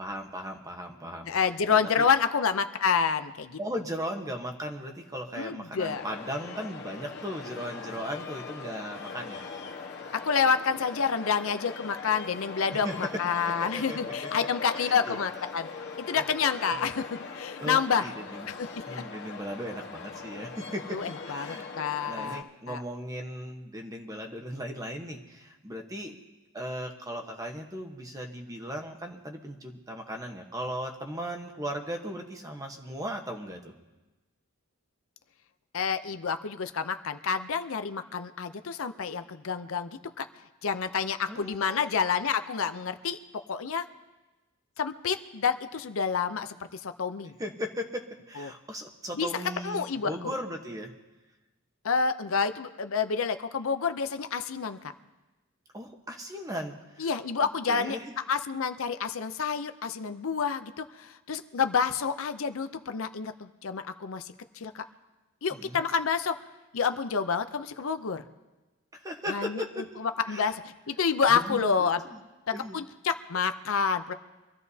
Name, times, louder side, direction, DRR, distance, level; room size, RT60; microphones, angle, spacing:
voice 1, 0.0-1.3 1.7-2.1 3.6-9.4 12.8-12.9 13.7-14.3 14.7-15.2 16.1-16.2 16.7-16.8 17.6-18.5 18.9-21.7 22.0-26.2 26.5-33.7 41.3-41.9 47.4-50.9 55.7-57.1 57.4-58.1 65.5-65.8 68.9-69.9 70.3-70.5 71.3-72.2 72.5-72.8, equal, 15° right, 3 dB, 1.1 m, -37 dB
voice 2, 1.3-3.6 5.4-6.0 10.1-15.7 16.0-18.1 18.5-19.0 20.9-22.8 35.7-40.3 40.6-43.2 43.5-43.9 44.8-47.3 48.4-48.5 49.2-49.3 49.6-50.3 51.8-54.8 57.0-58.0 58.3-64.8 65.4-66.4 66.7-68.2 69.3-69.6 70.0-72.0 72.7-74.1, left 6 dB, 65° left, 10 dB, 0.6 m, -28 dB
sound 1, 5.8-22.4, left 4 dB, 50° left, 1.4 m, -41 dB
25.0 x 14.0 x 2.8 m, 1.1 s
head